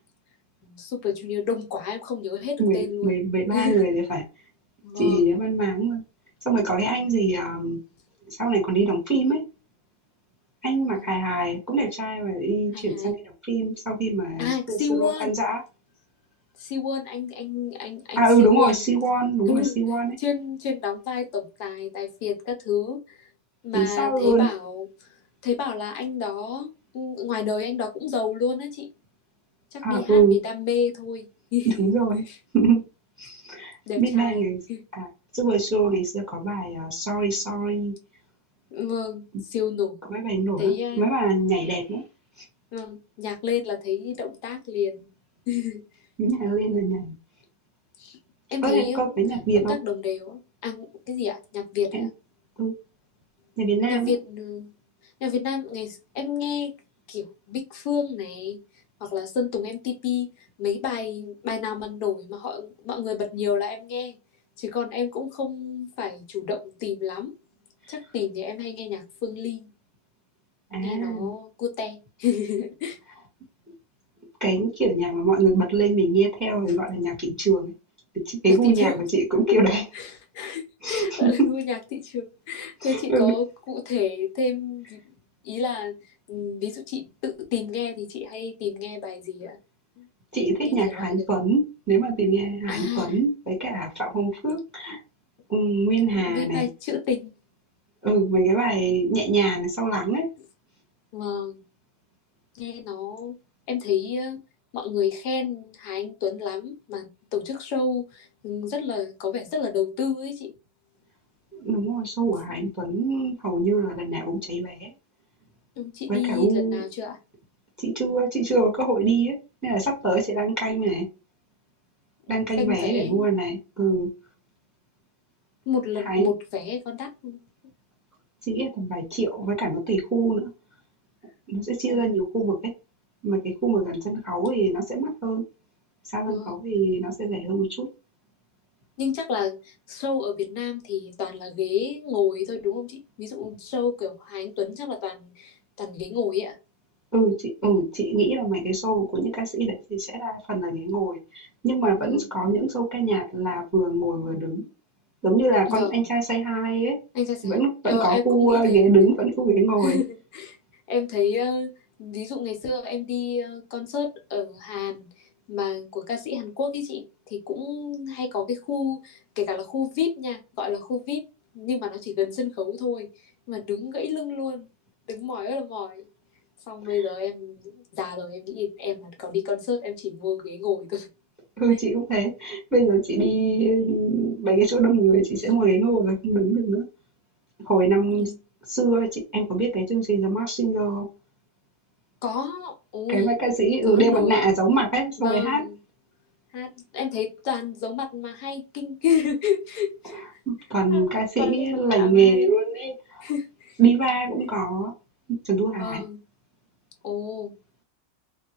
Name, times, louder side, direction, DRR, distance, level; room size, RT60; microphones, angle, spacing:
voice 1, 0.6-3.1 3.5-3.9 4.8-5.2 10.9-11.4 12.7-13.1 14.4-15.4 16.6-18.9 19.5-19.8 20.2-23.3 23.6-25.1 25.4-28.9 29.7-31.9 32.3-32.4 33.9-34.8 38.7-40.1 40.6-41.1 42.7-45.0 45.5-45.8 48.0-48.2 48.5-49.2 49.5-52.1 53.9-54.7 55.2-56.7 57.1-58.6 59.0-64.2 64.6-67.3 67.9-69.7 70.8-73.0 78.5-79.0 79.5-79.6 79.9-85.0 85.4-86.0 86.3-89.6 90.0-90.1 90.6-91.4 92.7-93.2 96.1-97.3 101.1-101.6 102.5-103.4 103.7-104.4 104.7-110.5 112.5-112.6 115.8-117.2 122.3-123.3 125.7-127.4 131.9-132.1 136.3-136.6 139.0-146.6 151.9-152.3 155.7-156.0 157.1-158.8 159.8-160.1 160.3-160.6 160.9-161.7 162.0-167.0 167.3-171.2 171.5-173.1 173.5-174.7 175.1-176.1 176.7-181.1 188.1-188.3 192.2-193.3 193.9-194.4 195.2-195.8 196.5-200.4 200.9-201.0 201.4-202.4 203.2-203.8 205.7-206.2 207.0-207.5, left 7 dB, 75° left, 4 dB, 1.1 m, -29 dB
voice 2, 2.6-4.2 4.9-6.0 6.4-7.8 8.3-9.4 10.6-15.6 18.1-20.2 23.7-24.5 29.8-30.4 31.6-32.2 32.5-32.8 33.2-34.6 34.9-35.1 35.3-37.9 40.1-42.0 42.4-42.5 46.2-47.1 48.6-49.7 51.9-52.1 52.6-52.7 53.6-54.1 70.7-71.3 74.4-77.7 78.2-79.8 80.8-81.3 82.8-83.3 90.3-95.0 95.5-96.7 98.0-100.2 111.6-114.9 116.1-116.8 117.8-119.4 119.6-121.1 122.3-124.1 126.0-126.3 128.5-130.5 131.5-132.6 133.2-135.4 136.1-137.9 147.1-147.3 147.6-154.7 155.2-157.0 157.4-160.0 181.6-186.8 187.6-188.3 188.7-191.1 193.1-195.6 200.1-203.2 203.8-204.9 205.4-206.0, right 3 dB, 10° right, -1 dB, 1.0 m, -23 dB
2.8 x 2.4 x 2.9 m, 0.29 s
omnidirectional pair, 1.8 m